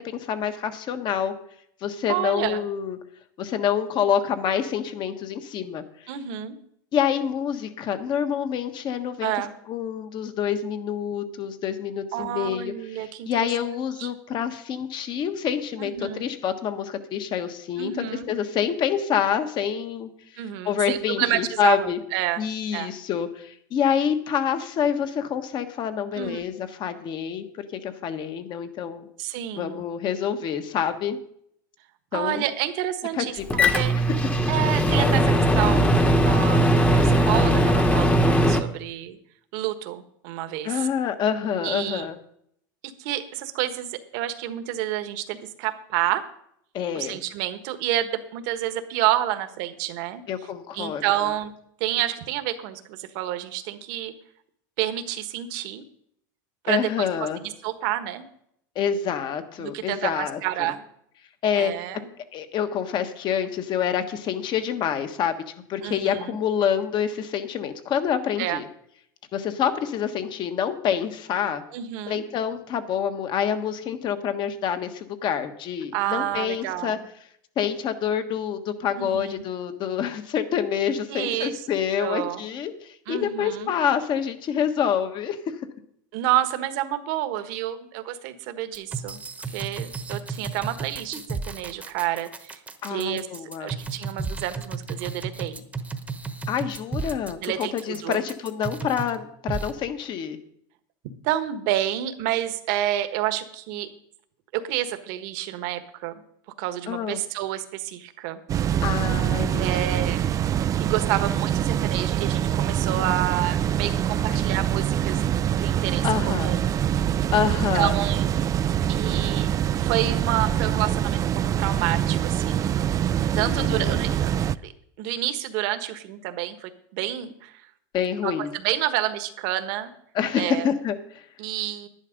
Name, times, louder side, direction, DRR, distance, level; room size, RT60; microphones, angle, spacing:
voice 1, 0.0-1.3 1.8-3.0 3.4-5.8 6.9-9.3 9.7-12.7 13.0-15.9 16.2-20.1 20.6-22.0 22.4-27.4 27.7-29.1 29.6-31.2 32.1-32.4 33.2-34.0 40.6-42.2 46.7-47.2 50.3-51.0 56.7-57.4 58.7-60.7 61.4-61.7 62.3-65.4 65.7-68.7 69.3-71.6 72.1-77.0 77.6-85.6 92.8-93.7 96.5-100.4 106.9-107.2 108.8-110.2 114.3-114.4 116.0-116.5 117.3-117.9 123.3-124.0 127.9-128.5 130.1-131.2, left 8 dB, 40° left, 9 dB, 1.4 m, -27 dB
voice 2, 2.1-2.6 6.1-6.5 9.2-9.5 12.1-13.5 14.0-14.1 15.8-16.3 17.8-18.3 20.4-22.9 26.1-26.5 29.2-29.8 32.1-33.3 33.7-34.0 34.5-39.2 39.5-40.9 41.6-42.1 43.0-46.2 46.9-50.2 50.7-51.5 51.8-54.1 54.8-55.8 56.6-58.2 59.6-60.8 61.5-62.1 65.8-66.4 68.4-68.6 71.7-72.2 75.9-77.1 79.0-79.4 81.1-81.6 82.0-82.5 83.1-83.7 86.1-89.2 89.5-92.6 92.9-93.3 93.6-95.6 97.4-98.2 101.2-103.9 104.5-106.1 106.6-108.4 109.6-110.2 110.7-116.6 116.9-117.0 117.5-118.3 118.9-121.2 121.6-122.7 123.3-124.3 124.6-124.7 125.0-127.6 128.2-129.9 130.4-130.7 131.4-131.9, right 13 dB, 65° right, 9 dB, 1.4 m, -29 dB
Microwave oven, 33.5-38.6, equal, 10° left, 1.1 m, -19 dB
sound 1, 88.7-99.2 99.5-99.7, right 4 dB, 10° right, 1.1 m, -33 dB
sound 2, 108.5-124.6, right 10 dB, 30° right, 0.4 m, -24 dB
11.0 x 10.5 x 5.2 m, 0.70 s
supercardioid pair, 120°, 11 cm